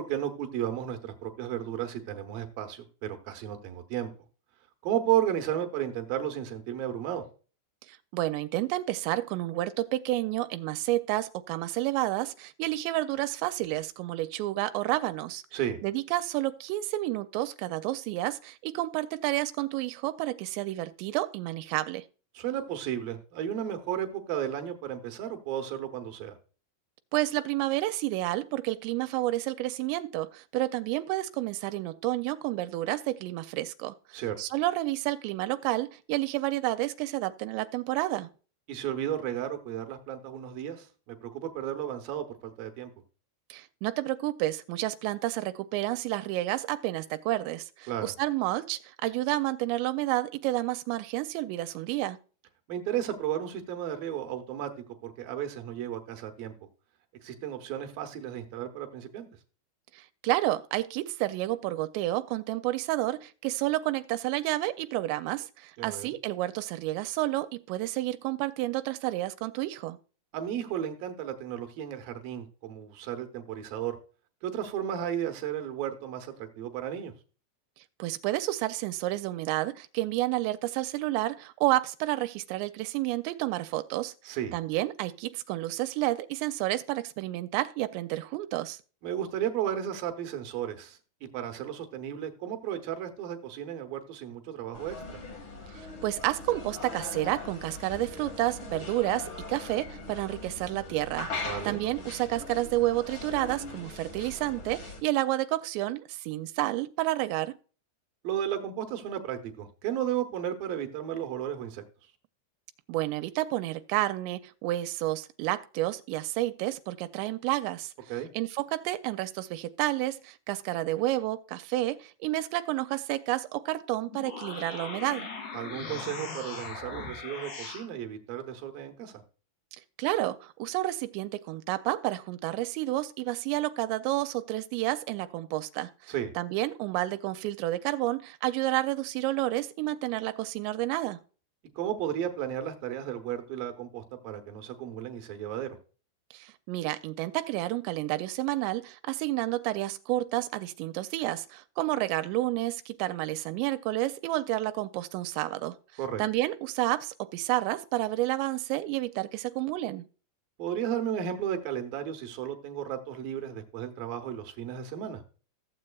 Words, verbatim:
¿Por qué no cultivamos nuestras propias verduras si tenemos espacio, pero casi no tengo tiempo? ¿Cómo puedo organizarme para intentarlo sin sentirme abrumado? Bueno, intenta empezar con un huerto pequeño en macetas o camas elevadas y elige verduras fáciles como lechuga o rábanos. Sí, Dedica solo quince minutos cada dos días y comparte tareas con tu hijo para que sea divertido y manejable. suena posible. ¿Hay una mejor época del año para empezar o puedo hacerlo cuando sea? Pues la primavera es ideal porque el clima favorece el crecimiento, pero también puedes comenzar en otoño con verduras de clima fresco. Cierto. Solo revisa el clima local y elige variedades que se adapten a la temporada. ¿Y si olvido regar o cuidar las plantas unos días? Me preocupa perderlo avanzado por falta de tiempo. No te preocupes, muchas plantas se recuperan si las riegas apenas te acuerdes. Claro. Usar mulch ayuda a mantener la humedad y te da más margen si olvidas un día. Me interesa probar un sistema de riego automático porque a veces no llego a casa a tiempo. ¿Existen opciones fáciles de instalar para principiantes? Claro, hay kits de riego por goteo con temporizador que solo conectas a la llave y programas. Ya Así veo. el huerto se riega solo y puedes seguir compartiendo otras tareas con tu hijo. A mi hijo le encanta la tecnología en el jardín, como usar el temporizador. ¿Qué otras formas hay de hacer el huerto más atractivo para niños? Pues puedes usar sensores de humedad que envían alertas al celular o apps para registrar el crecimiento y tomar fotos. Sí, También hay kits con luces L E D y sensores para experimentar y aprender juntos. me gustaría probar esas A P I sensores. Y para hacerlo sostenible, ¿cómo aprovechar restos de cocina en el huerto sin mucho trabajo extra? Pues haz composta casera con cáscara de frutas, verduras y café para enriquecer la tierra. Vale. También usa cáscaras de huevo trituradas como fertilizante y el agua de cocción sin sal para regar. Lo de la composta suena práctico. ¿Qué no debo poner para evitar malos olores o insectos? Bueno, evita poner carne, huesos, lácteos y aceites porque atraen plagas. Ok. Enfócate en restos vegetales, cáscara de huevo, café y mezcla con hojas secas o cartón para equilibrar la humedad. ¿Algún consejo para organizar los residuos de cocina y evitar desorden en casa? Claro, usa un recipiente con tapa para juntar residuos y vacíalo cada dos o tres días en la composta. Sí. También un balde con filtro de carbón ayudará a reducir olores y mantener la cocina ordenada. ¿Y cómo podría planear las tareas del huerto y la composta para que no se acumulen y sea llevadero? Mira, intenta crear un calendario semanal asignando tareas cortas a distintos días, como regar lunes, quitar maleza miércoles y voltear la composta un sábado. Correcto. También usa apps o pizarras para ver el avance y evitar que se acumulen. ¿Podrías darme un ejemplo de calendario si solo tengo ratos libres después del trabajo y los fines de semana?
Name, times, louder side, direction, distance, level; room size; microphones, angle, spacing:
voice 1, 0.0-4.1 4.8-7.2 15.5-15.8 22.3-26.4 34.1-34.4 38.7-42.9 47.9-48.1 52.7-54.7 55.0-56.5 57.2-59.3 65.8-66.1 70.3-74.0 74.4-77.1 84.2-84.6 89.0-91.0 91.3-95.2 101.4-101.8 108.2-111.8 118.1-118.3 125.5-129.2 136.1-136.3 141.8-145.7 156.0-156.2 160.6-165.2, right 10 dB, 70° right, 2.4 m, -33 dB
voice 2, 7.9-15.4 15.8-22.1 27.1-38.3 43.5-52.2 59.9-70.0 78.0-88.8 95.7-107.5 112.9-117.9 118.3-125.3 130.0-141.2 146.3-155.8 156.2-160.1, right 17 dB, 90° right, 2.8 m, -30 dB
sound 1, 94.7-105.0, left 3 dB, 50° left, 1.5 m, -40 dB
sound 2, 124.0-127.9, left 4 dB, 80° left, 4.3 m, -39 dB
15.0 x 7.6 x 2.3 m
omnidirectional pair, 4.9 m